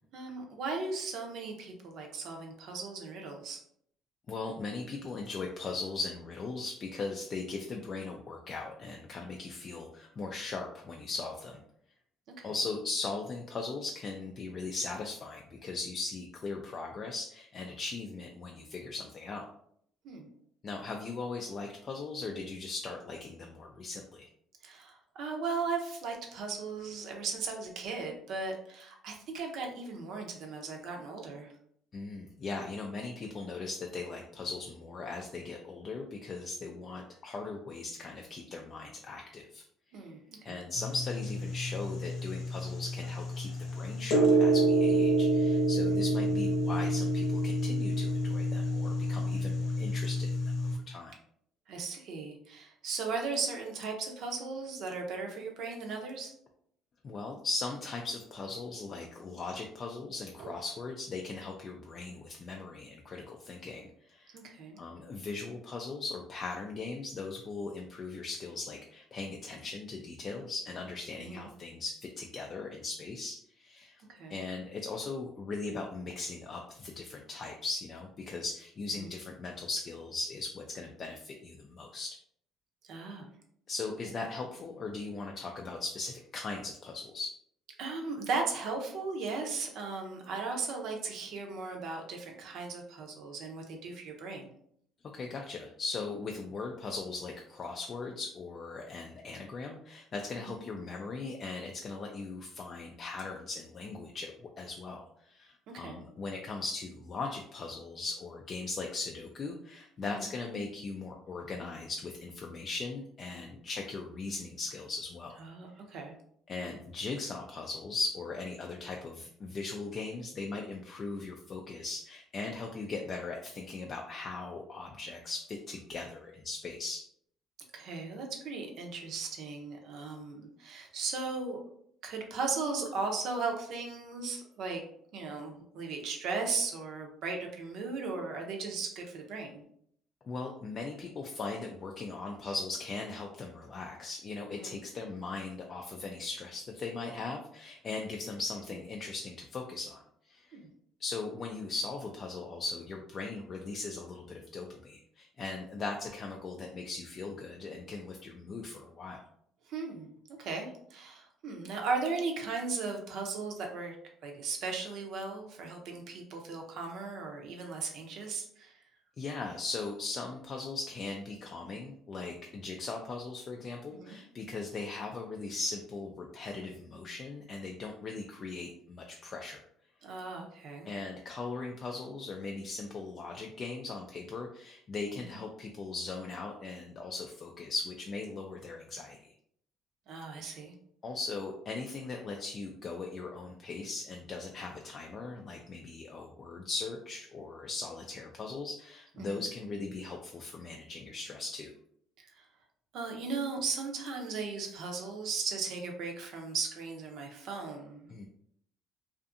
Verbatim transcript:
Um, why do so many people like solving puzzles and riddles? Well, many people enjoy puzzles and riddles because they give the brain a workout and kind of make you feel more sharp when you solve them. Okay. Also, solving puzzles can be really satisfying because you see clear progress and achievement when you figure something out. Hmm. Now, have you always liked puzzles or did you just start liking them more recently? Uh, well, I've liked puzzles ever since I was a kid, but I think I've gotten even more into them as I've gotten older. Mm, yeah, you know, many people notice that they like puzzles more as they get older because they want harder ways to kind of keep their minds active. Hmm. Okay. And some studies even show that doing puzzles can help keep the brain sharp as we age. So, this might be why some people continue to enjoy them or become even more interested in them over time. I see. So, are there certain types of puzzles that are better for your brain than others? Well, some types of puzzles, like logic puzzles and crosswords, they can help your brain with memory and critical thinking. Okay. Um, visual puzzles or pattern games, those will improve your skills like paying attention to details and understanding how Mm, things fit together in space. okay. And it's also really about mixing up the different types, you know, because using Mm. different mental skills is what's going to benefit you the most. Ah. So, is that helpful, or do you want to talk about specific kinds of puzzles? Um, that's helpful, yes. Um, I'd also like to hear more about different kinds of puzzles and what they do for your brain. Okay, gotcha. So, with word puzzles like crosswords or an anagram, that's going to help your Mm, memory and it's going to let you find patterns in language a- as well. okay. Um, when it comes to logic puzzles or games like Sudoku, that's Mm. going to make you more organized with information and check your reasoning skills as well. Oh, okay. And jigsaw puzzles or any other type of visual games, they might improve your focus and help you get better at thinking about how objects fit together in space. Okay, well, that's pretty interesting. Um, so could puzzles also help things like, you know, alleviate stress or brighten up your mood, or are they just good for the brain? Well, many people find that working on puzzles can help them relax. You know, it Mm, takes their mind off of any stress that they might have and gives them something interesting to focus on. hmm, So, when you solve a puzzle, also, your brain releases a little bit of dopamine, and that's a chemical that makes you feel good and can lift your mood for a while. hmm, okay. Hmm. Now, are there any kinds of puzzles that work like especially well for helping people feel calmer or even less anxious? Yeah, so some puzzles can be calming, like jigsaw puzzles, for example, Hmm. because they have a really simple, repetitive motion and they don't really create much pressure. Oh, okay. And coloring puzzles or maybe simple logic games on paper, they can help people zone out and also focus, which may lower their anxiety. Oh, I see. Also, anything that lets you go at your own pace and doesn't have a timer, like maybe a word search or solitaire puzzles, those can really be helpful for managing your stress too. Uh, you know, sometimes I use puzzles to take a break from screens or my phone.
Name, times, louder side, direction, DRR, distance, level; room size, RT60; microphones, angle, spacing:
voice 1, 0.1-3.6 12.4-12.5 20.0-20.3 24.6-31.5 39.9-40.6 45.8-46.0 51.7-56.3 60.4-60.5 64.3-64.8 71.2-71.5 74.1-74.4 82.9-83.3 87.8-94.5 100.4-100.6 105.7-106.0 110.0-110.3 115.4-116.1 127.7-131.6 132.0-134.8 135.1-139.6 142.4-142.5 144.5-144.8 150.5-150.7 159.7-164.0 164.2-168.8 173.9-174.2 180.0-180.9 185.2-185.4 190.1-190.7 199.2-199.4 202.2-202.5 202.9-208.3, right 4 dB, 70° right, 2 dB, 0.6 m, -37 dB
voice 2, 4.3-11.6 12.4-19.5 20.6-24.3 31.9-39.6 40.4-51.1 57.0-64.4 64.8-74.0 74.3-82.1 83.7-87.3 95.1-115.4 116.5-127.0 140.3-150.6 151.0-159.2 169.2-179.6 180.8-189.3 191.0-201.7 208.1-208.3, left 3 dB, 40° left, 1 dB, 0.3 m, -39 dB
sound 1, 40.8-50.8, right 1 dB, 65° left, 0.7 m, -28 dB
2.5 x 2.5 x 2.5 m, 0.68 s
cardioid pair, 105°, 0 cm